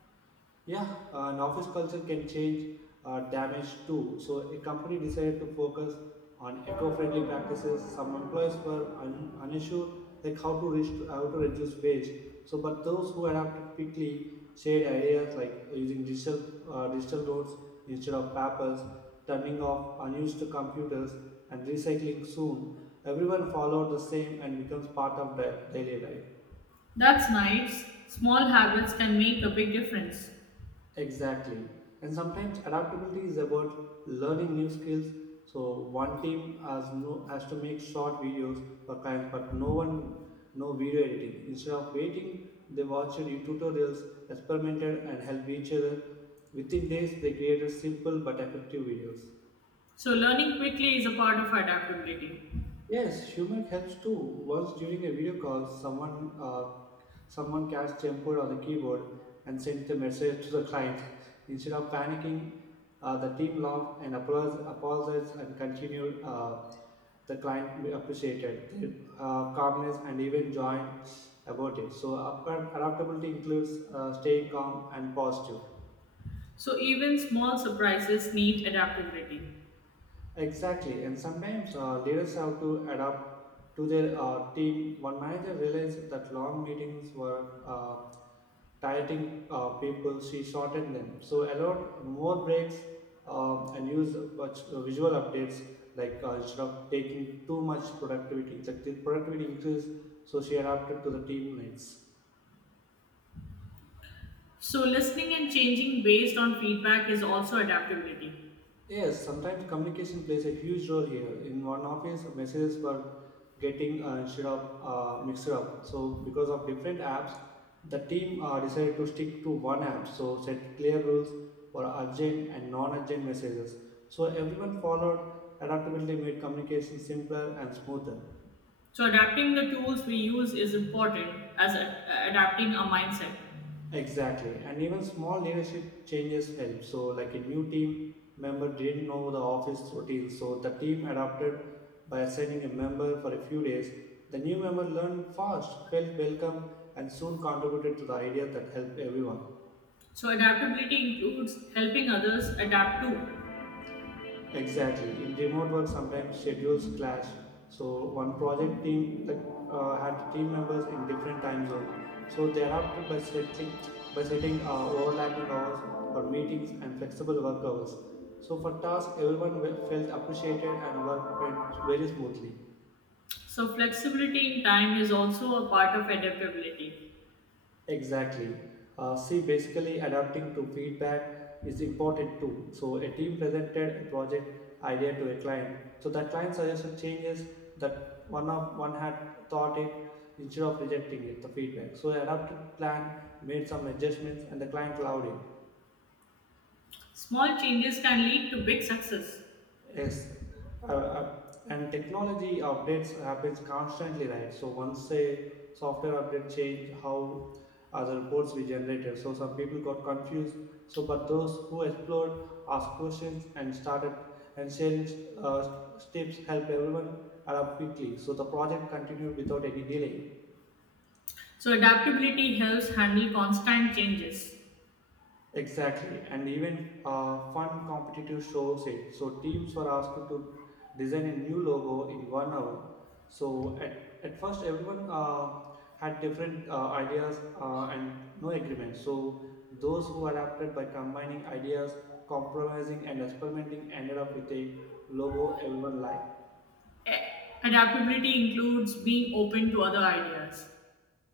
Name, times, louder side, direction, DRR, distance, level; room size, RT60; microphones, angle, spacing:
voice 1, 0.7-2.6 3.0-5.9 6.4-9.9 10.2-12.1 12.5-14.2 14.6-17.5 17.9-18.8 19.3-21.1 21.5-22.7 23.0-26.2 30.9-31.7 32.0-33.7 34.0-35.1 35.5-38.6 38.9-40.1 40.5-42.4 42.7-44.0 44.3-46.0 46.5-49.1 52.9-56.7 57.3-59.1 59.4-62.5 63.0-66.6 67.3-75.6 80.3-83.2 83.8-88.0 88.8-92.8 93.2-95.6 95.9-99.9 100.3-101.9 108.9-113.0 113.6-117.2 117.8-121.3 121.7-123.7 124.1-125.2 125.6-128.2 133.9-138.0 138.4-141.6 142.1-143.9 144.3-146.6 146.9-149.5 154.5-157.3 157.7-159.4 159.7-161.9 162.4-163.7 164.1-165.8 166.1-167.9 168.5-172.6 177.9-178.6 179.0-184.4 184.8-185.7 186.0-187.4 187.7-187.9 188.3-189.2 189.5-189.9 190.4-193.1 193.4-195.3 199.8-200.2 200.5-201.3 201.6-205.4 205.8-207.4 207.9-210.5 211.0-214.1 214.6-217.1 217.5-220.2 225.5-230.5 230.9-232.8 233.3-233.9 234.2-235.5 236.0-239.4 239.7-241.9 242.3-244.7 245.1-246.2, equal, 15° right, 0 dB, 1.3 m, -33 dB
sound 1, 6.7-10.7, left 1 dB, 25° left, 0.8 m, -43 dB
voice 2, 27.0-27.8 28.2-30.2 50.0-52.7 76.6-79.4 104.0-104.1 104.6-108.3 128.9-134.1 150.2-153.2 173.3-176.9 197.2-199.3 221.4-224.5 231.9-232.0 237.8-237.9 244.3-244.4 245.3-245.6 246.0-246.3 247.1-250.5, left 3 dB, 60° left, 2 dB, 1.0 m, -27 dB
sound 2, 152.6-171.9, left 2 dB, 85° left, 0.8 m, -40 dB
16.5 x 7.8 x 2.5 m, 1.3 s
head